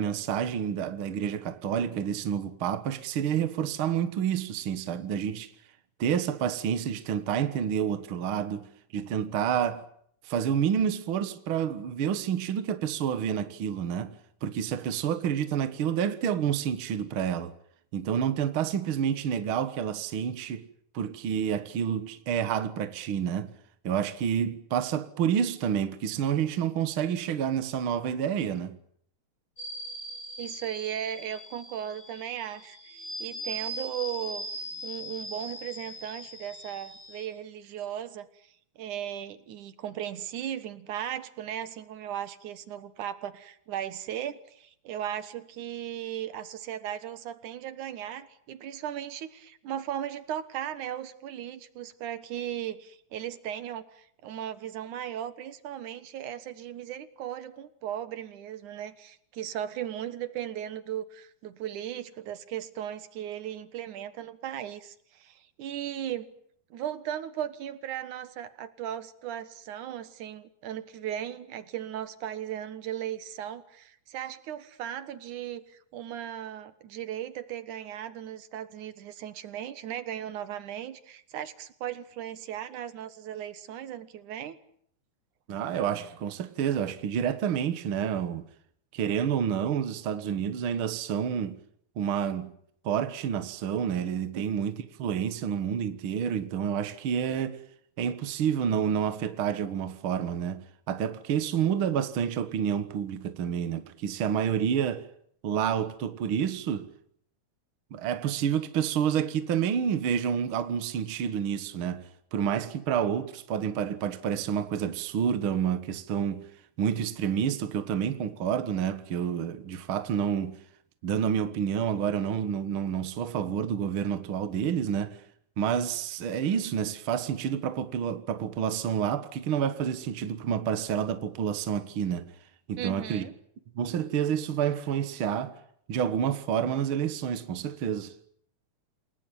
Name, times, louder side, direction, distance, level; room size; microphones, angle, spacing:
voice 1, 0.0-5.5 6.0-8.7 8.9-9.8 10.2-14.2 14.4-17.5 17.9-20.7 20.9-23.5 23.8-28.8 85.5-88.4 88.9-91.6 92.0-92.5 92.8-97.6 98.0-105.1 105.4-106.9 107.9-116.4 116.8-120.6 121.0-125.2 125.6-132.2 132.7-133.2 133.7-135.6 135.9-138.1, right 8 dB, 85° right, 1.1 m, -29 dB
sound 1, 29.6-37.3, right 1 dB, 25° left, 7.7 m, -40 dB
voice 2, 30.4-34.5 34.8-38.5 38.8-66.3 66.7-84.6 94.3-94.4 132.8-133.3, right 10 dB, 60° right, 2.4 m, -37 dB
28.5 x 19.5 x 9.1 m
omnidirectional pair, 4.6 m